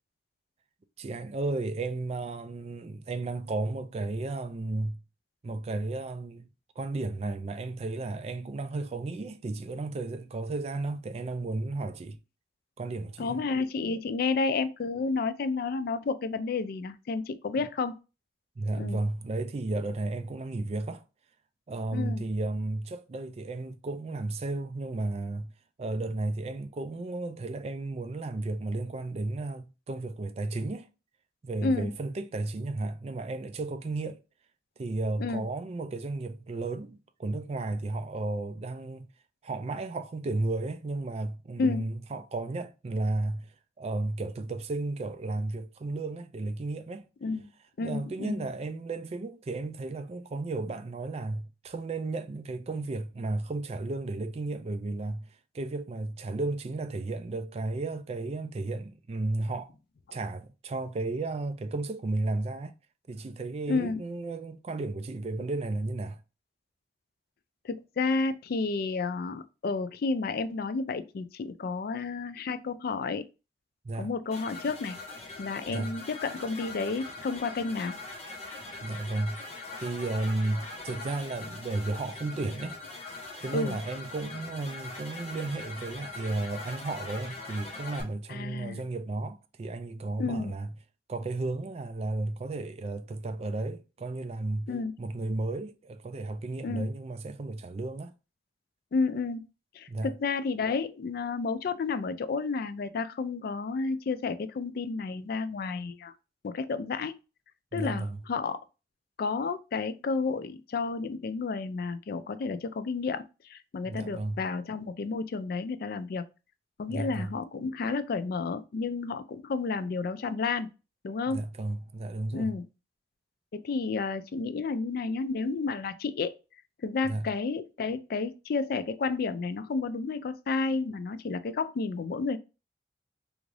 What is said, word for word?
Chị Anh ơi, em um, em đang có một cái um, một cái um, quan điểm này mà em thấy là em cũng đang hơi khó nghĩ ấy. Thì chị có đang thời gian có thời gian không? Thì em đang muốn hỏi chị quan điểm của Có chị. mà chị chị nghe đây, em cứ nói xem nó là nó thuộc cái vấn đề gì nào, xem chị có biết không. Dạ Ừ. vâng, đấy thì uh, đợt này em cũng đang nghỉ việc á. Ừ. Um, thì um, trước đây thì em cũng làm sale, nhưng mà uh, đợt này thì em cũng thấy là em muốn làm việc mà liên quan đến uh, công việc về tài chính ấy, về về Ừ. phân tích tài chính chẳng hạn, nhưng mà em lại chưa có kinh nghiệm. Thì ờ, Ừ. có một cái doanh nghiệp lớn của nước ngoài thì họ ờ, đang họ mãi họ không tuyển người ấy, nhưng mà Ừ. ừm, họ có nhận là ờ, kiểu thực tập sinh, kiểu làm việc không lương ấy để lấy kinh nghiệm ấy. Ừ. Ừ. Ờ, tuy Ừ. nhiên là em lên Facebook thì em thấy là cũng có nhiều bạn nói là không nên nhận những cái công việc mà không trả lương để lấy kinh nghiệm, bởi vì là cái việc mà trả lương chính là thể hiện được cái cái thể hiện ừm, họ trả cho cái ờ, cái công sức của mình làm ra ấy. Thì chị thấy Ừ. cái ừ, quan điểm của chị về vấn đề này là như nào? Thực ra thì ờ, ở khi mà em nói như vậy thì chị có à, hai câu hỏi. Có Dạ, một câu hỏi trước này là dạ, em tiếp cận công ty đấy thông qua kênh nào? dạ vâng. Thì ừm, thực ra là bởi vì họ không tuyển ấy, thế nên là Ừ. em cũng ừm, cũng liên hệ với lại ờ, anh họ của em thì cũng làm ở À. trong ờ, doanh nghiệp đó, thì anh ấy có Ừ. bảo là có cái hướng là là có thể ờ, thực tập ở đấy, coi như là Ừ. một người mới ờ, có thể học kinh nghiệm Ừ. ở đấy nhưng mà sẽ không được trả lương á. Ừ. Ừ. Thực Dạ, ra thì đấy, à, mấu chốt nó nằm ở chỗ là người ta không có chia sẻ cái thông tin này ra ngoài à, một cách rộng rãi. Tức dạ là vâng, họ có cái cơ hội cho những cái người mà kiểu có thể là chưa có kinh nghiệm, mà người ta dạ được vâng, vào trong một cái môi trường đấy người ta làm việc, có nghĩa dạ là vâng, họ cũng khá là cởi mở nhưng họ cũng không làm điều đó tràn lan, đúng không? dạ vâng, dạ đúng rồi, Ừ. Thế thì ờ, chị nghĩ là như này nhá, nếu như mà là chị ấy, thực ra dạ, cái cái cái chia sẻ cái quan điểm này nó không có đúng hay có sai, mà nó chỉ là cái góc nhìn của mỗi người.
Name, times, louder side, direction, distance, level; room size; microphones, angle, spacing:
voice 1, 1.0-5.0 5.4-6.5 6.8-12.2 12.8-13.4 17.6-17.7 18.6-21.0 21.7-25.5 25.8-30.9 31.4-34.2 34.8-39.1 39.4-43.5 43.8-47.1 47.8-55.3 55.5-59.7 60.1-62.8 63.1-66.2 73.8-74.1 75.7-75.9 78.8-79.4 79.8-82.8 83.4-90.7 91.1-94.7 95.0-98.1 99.9-100.1 107.7-108.2 113.8-114.4 116.9-117.4 121.3-122.6 127.0-127.3, right 2 dB, 35° right, 0.3 m, -33 dB
voice 2, 13.2-17.9 18.8-19.0 21.9-22.2 31.6-31.9 35.2-35.5 41.6-41.8 47.2-47.5 47.8-48.5 63.7-64.0 67.6-73.2 73.9-75.0 75.4-77.9 83.5-83.8 88.3-88.8 90.2-90.5 94.7-94.9 96.6-96.9 98.9-99.5 99.7-106.1 106.4-107.2 107.7-108.6 109.2-116.2 116.8-120.7 121.0-121.4 122.3-122.7 123.5-126.3 126.8-132.4, left 4 dB, 55° left, 0.4 m, -31 dB
sound 1, 74.3-88.0, left 3 dB, 35° left, 1.0 m, -42 dB
3.5 x 2.5 x 3.2 m
head